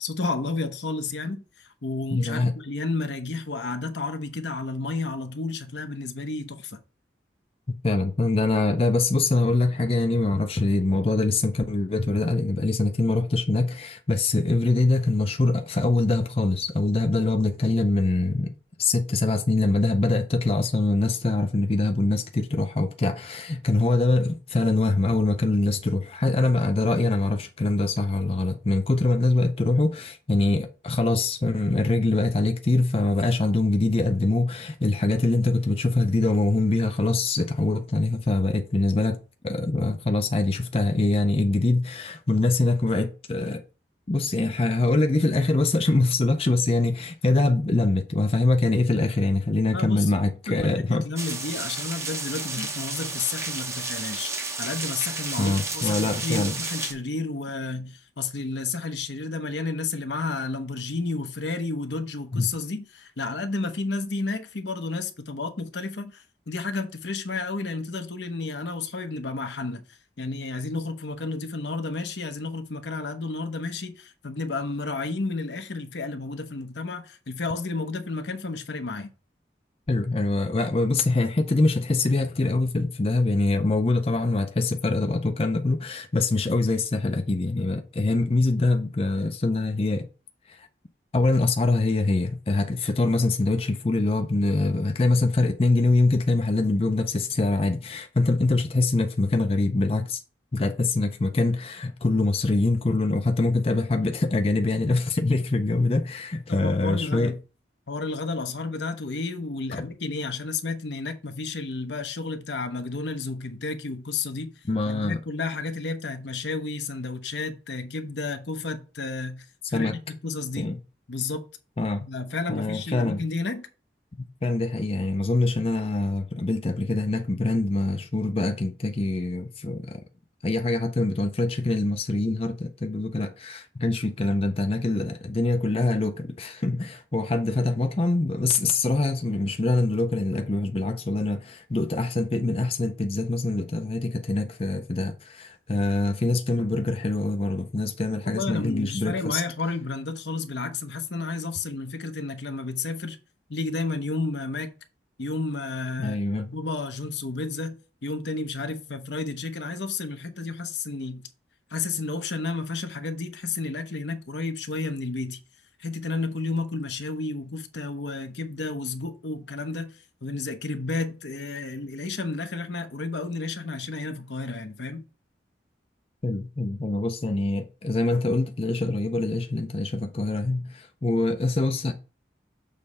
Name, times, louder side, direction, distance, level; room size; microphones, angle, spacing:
voice 1, 0.0-6.8 49.7-54.3 54.6-69.8 70.2-79.1 106.5-107.4 107.9-114.5 114.9-120.7 121.1-121.4 122.0-123.7 148.2-153.2 153.5-154.7 155.2-156.2 156.4-161.2 161.7-165.4 165.8-175.0, left 3 dB, 80° left, 0.9 m, -31 dB
voice 2, 2.1-2.5 7.8-18.5 18.8-39.2 39.4-43.6 44.1-51.1 52.6-52.7 55.4-56.5 62.3-62.5 79.9-90.1 90.5-90.7 91.1-100.2 100.5-107.3 114.7-115.2 119.7-120.0 120.6-120.8 121.8-122.0 122.5-123.2 124.4-130.0 130.4-149.4 156.0-156.5 176.2-181.9, left 2 dB, 30° left, 0.5 m, -24 dB
sound 1, 51.2-56.9, right 3 dB, 15° right, 0.7 m, -32 dB
6.6 x 3.2 x 5.4 m
head